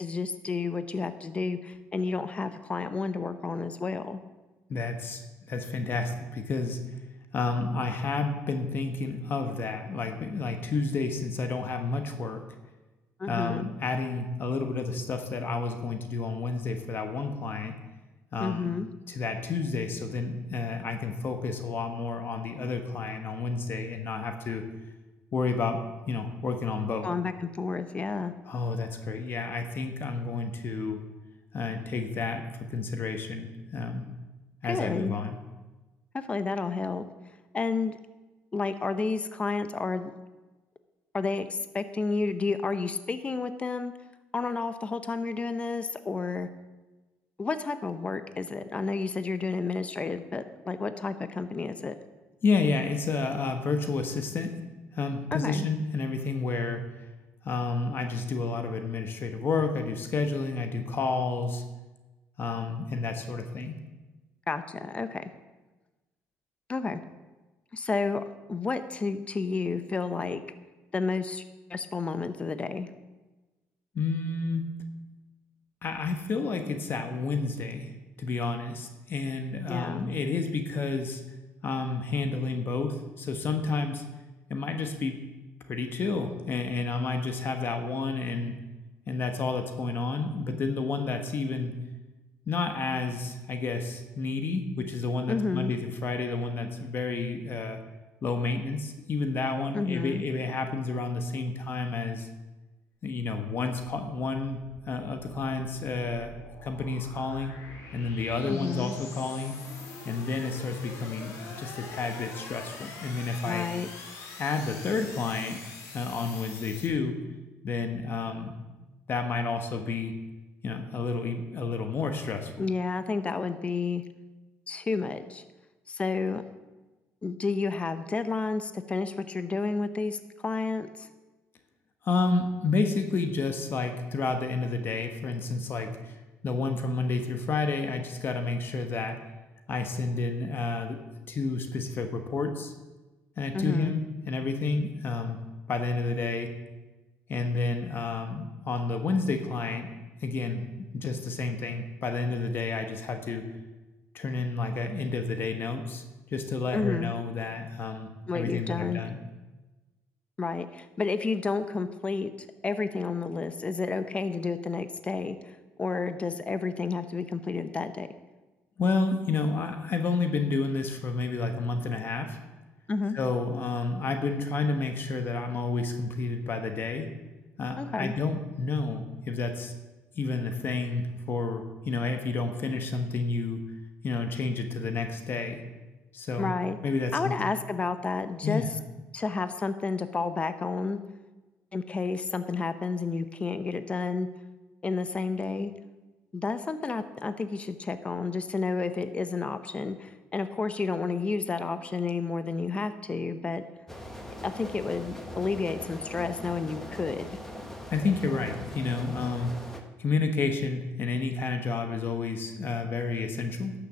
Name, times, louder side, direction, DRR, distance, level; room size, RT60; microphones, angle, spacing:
voice 1, 0.0-4.2 13.2-13.6 18.4-18.9 27.0-28.3 34.7-35.2 36.1-37.0 37.5-38.0 38.5-40.1 41.1-43.9 44.3-46.5 47.4-51.9 55.3-55.7 64.5-65.2 66.7-67.0 67.7-68.2 68.5-70.4 70.9-71.4 71.7-72.9 79.7-80.0 95.3-95.7 99.7-100.2 108.5-109.0 113.4-113.9 122.6-124.0 124.7-125.4 125.9-126.4 127.2-131.1 143.5-143.9 156.7-157.1 158.3-159.0 160.4-162.3 162.6-168.1 172.9-173.2 177.8-178.1 186.4-186.8 187.1-188.6 189.1-191.0 191.7-194.3 194.8-195.7 196.3-203.6 204.4-207.4, left 4 dB, 25° left, 11 dB, 0.7 m, -31 dB
voice 2, 4.7-6.8 7.3-12.4 13.3-17.7 18.3-18.7 19.1-24.7 25.3-25.8 26.1-27.1 28.5-31.0 31.5-34.1 34.6-35.4 52.4-54.5 54.9-56.8 57.4-61.6 62.4-63.7 73.9-74.7 75.8-77.9 78.2-81.2 81.6-84.0 84.5-85.2 85.7-88.6 89.1-91.7 92.5-97.8 98.2-102.3 103.0-106.3 106.6-107.6 107.9-109.6 110.0-113.7 114.4-115.6 115.9-117.2 117.6-118.6 119.1-120.1 120.6-122.7 132.0-139.2 139.7-142.7 143.4-145.4 145.7-146.6 147.3-149.9 150.2-153.5 154.1-159.2 168.8-172.4 173.1-177.1 177.6-179.7 180.1-183.6 184.0-185.7 186.1-187.4 188.4-188.8 207.9-209.5 210.0-213.7, left 4 dB, 45° left, 6 dB, 1.3 m, -30 dB
sound 1, 104.6-116.9, left 4 dB, 75° left, 2.4 m, -45 dB
sound 2, 203.9-209.8, equal, 5° left, 1.4 m, -41 dB
11.5 x 6.9 x 7.1 m, 1.2 s
cardioid pair, 115°, 5 cm